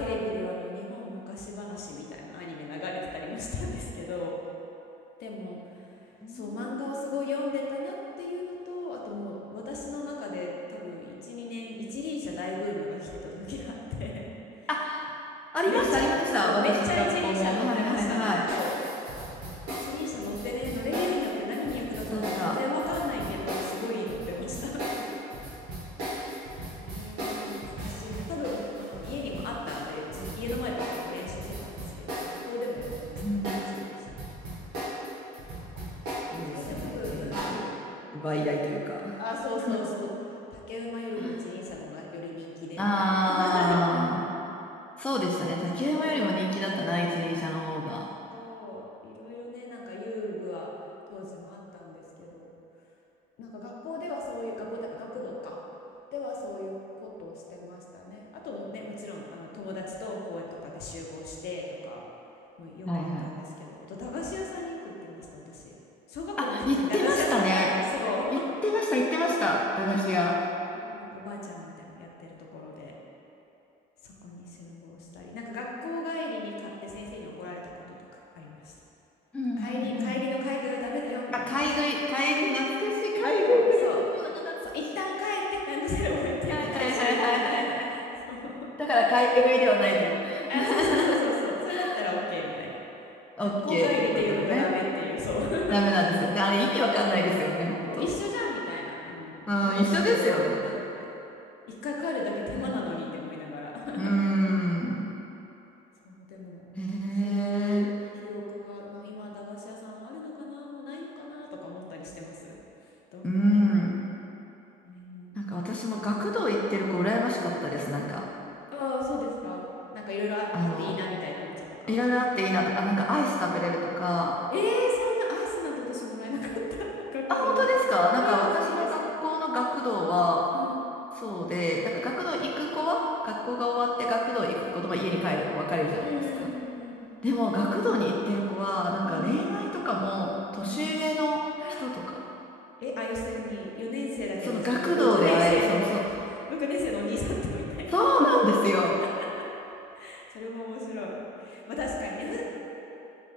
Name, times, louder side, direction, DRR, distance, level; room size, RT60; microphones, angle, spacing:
voice 1, 0.0-4.3 5.2-5.6 6.3-14.2 15.7-16.0 16.4-18.8 19.8-24.9 26.3-26.4 26.8-33.2 33.8-34.0 36.5-37.8 38.4-38.5 39.2-40.1 40.5-43.8 45.0-45.4 45.9-46.4 48.3-50.7 51.1-52.5 53.4-55.6 56.1-56.7 57.0-62.0 62.6-65.6 66.1-68.4 70.7-72.9 74.0-77.6 78.4-78.6 79.6-81.6 83.4-84.0 84.7-88.0 88.3-88.5 90.5-92.8 93.4-95.8 97.8-99.4 99.6-100.4 100.9-101.0 101.8-104.2 106.0-106.7 107.2-107.9 108.2-112.4 113.1-113.4 114.8-115.4 118.7-119.7 119.9-122.0 124.5-127.7 128.2-129.1 130.5-130.9 133.4-133.6 136.0-137.1 139.0-139.3 140.6-140.9 141.6-141.9 142.8-147.9 149.2-149.4 150.0-151.1 151.4-152.4, left 2 dB, 70° left, -1 dB, 0.6 m, -34 dB
voice 2, 6.2-6.9 14.7-15.1 15.5-18.4 22.1-22.6 33.2-33.6 36.3-37.7 38.1-39.2 39.6-39.8 41.2-41.6 42.8-44.2 45.0-48.1 62.9-63.3 66.5-67.7 68.6-70.3 79.3-80.2 81.5-84.5 86.5-87.9 88.8-91.1 91.7-92.0 93.4-94.7 95.7-98.1 99.5-100.7 102.5-102.7 104.0-105.1 106.8-107.9 113.2-114.0 115.4-118.2 120.5-120.9 121.9-124.4 127.3-130.4 131.2-136.5 137.2-141.4 141.8-142.2 144.4-146.0 147.9-149.0, left 1 dB, 5° left, -2 dB, 0.4 m, -27 dB
sound 1, 18.5-33.8 34.1-37.6, equal, 85° right, 1.0 m, -36 dB
3.4 x 2.9 x 3.8 m, 2.9 s
cardioid pair, 110°, 17 cm